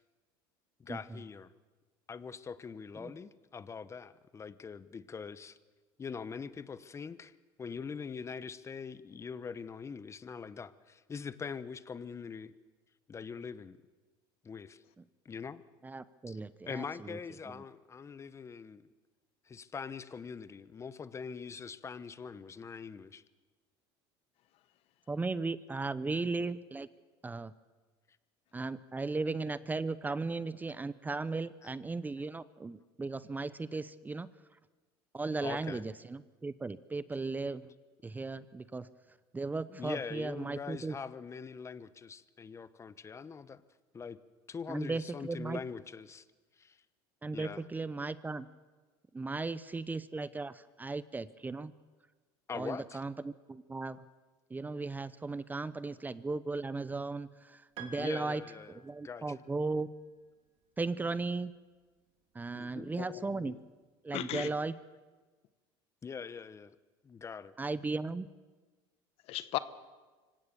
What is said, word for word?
got Mm-hmm. here. I was talking with Lolly about that, like uh, because you know many people think when you live in United States you already know English. Not like that. It depends which community that you live in with. You know. Absolutely, In my absolutely. case, Yeah. I'm, I'm living in Hispanic community. Most of them use the Spanish language, not English. For me, we uh, we live like uh, I'm I living in a Telugu community and Tamil and Hindi. You know, because my city is you know all the Okay. languages. You know, people people live here because they work for Yeah, here. you My guys city is, have uh, many languages in your country. I know that. Like and two hundred basically something my languages. and Yeah. basically my con- my city is like a high tech. You know, A all the what? companies we have, you know, we have so many companies like Google, Amazon, Yeah, yeah, Deloitte, yeah, yeah. Got you. Go, Synchrony, and we have so many like Deloitte, Yeah, yeah, yeah. Got it. I B M. Spa-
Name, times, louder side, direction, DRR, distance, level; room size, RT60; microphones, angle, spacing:
voice 1, 0.8-1.5 2.1-5.6 6.0-12.5 13.1-13.8 14.4-14.8 15.2-15.6 16.3-16.4 16.7-18.9 19.5-23.2 26.1-26.2 31.6-31.7 35.4-35.9 39.7-43.6 43.9-44.2 44.5-46.2 46.6-46.8 47.3-47.7 52.5-53.0 58.0-59.4 62.5-62.9 66.0-66.7 67.0-67.5, left 6 dB, 25° left, 16 dB, 1.0 m, -43 dB
voice 2, 15.8-16.8 17.1-17.2 25.1-26.9 27.2-27.5 28.5-34.3 35.1-37.6 38.0-38.9 39.3-41.0 44.7-45.6 47.2-48.5 49.1-51.7 52.5-54.0 54.5-58.4 58.8-59.9 60.8-61.5 62.3-63.5 64.0-64.8 67.6-68.3, right 3 dB, 15° right, 16 dB, 0.7 m, -36 dB
Piano, 57.8-59.5, right 6 dB, 60° right, 3.2 m, -50 dB
voice 3, 63.0-63.5 64.1-64.5 69.3-69.6, left 15 dB, 60° left, 15 dB, 1.1 m, -36 dB
25.5 x 17.0 x 6.9 m, 1.3 s
supercardioid pair, 105°, 11 cm